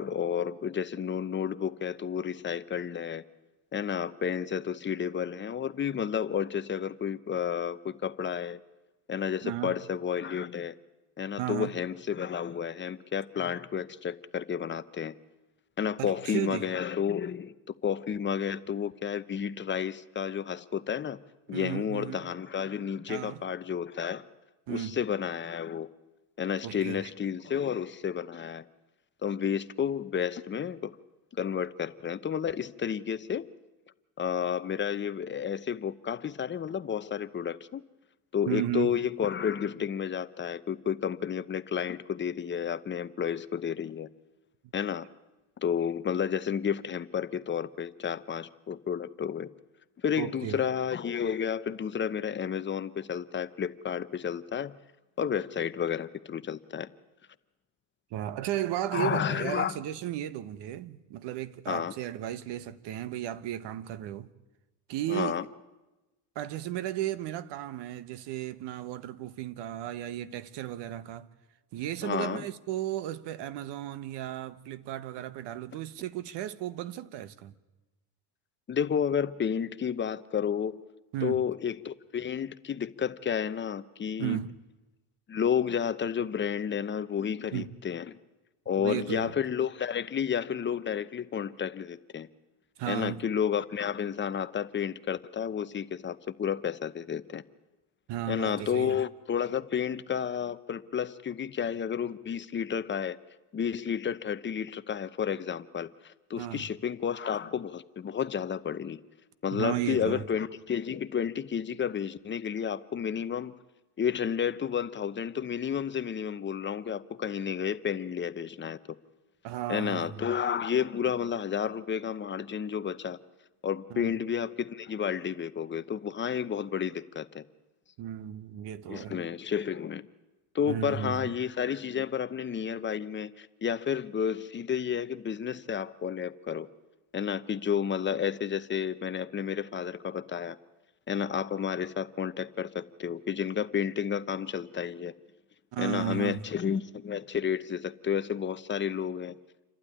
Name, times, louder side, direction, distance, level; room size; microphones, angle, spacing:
voice 1, 0.0-3.2 3.7-8.6 9.1-10.7 11.2-15.1 15.8-17.5 17.8-21.2 21.5-24.2 24.7-25.9 26.4-28.6 29.2-31.0 31.3-33.5 34.2-37.8 38.3-44.1 44.7-45.1 45.6-49.5 50.0-54.7 55.2-56.9 58.9-59.8 61.7-61.9 65.1-65.4 72.0-72.5 78.7-80.8 81.2-84.4 85.3-88.2 88.7-92.3 92.9-97.4 98.3-103.2 103.5-109.0 109.4-113.5 114.0-118.8 119.7-123.2 123.6-127.4 128.9-130.1 130.5-136.7 137.1-140.6 141.1-145.1 145.8-149.4, left 8 dB, 25° left, 0.8 m, -31 dB
voice 2, 11.4-11.7 16.0-16.6 21.5-22.2 23.1-23.4 24.7-25.0 26.6-27.1 38.5-38.9 50.2-50.6 58.1-64.3 64.9-65.4 66.3-71.3 71.7-77.5 81.1-81.4 84.2-84.5 87.5-87.7 88.8-89.3 92.8-93.2 98.1-99.0 106.4-106.7 109.5-110.2 119.4-120.2 123.9-124.1 128.0-129.2 130.7-131.3 145.7-146.4, right 12 dB, 55° right, 1.3 m, -34 dB
28.5 x 12.0 x 9.9 m
supercardioid pair, 110°, 49 cm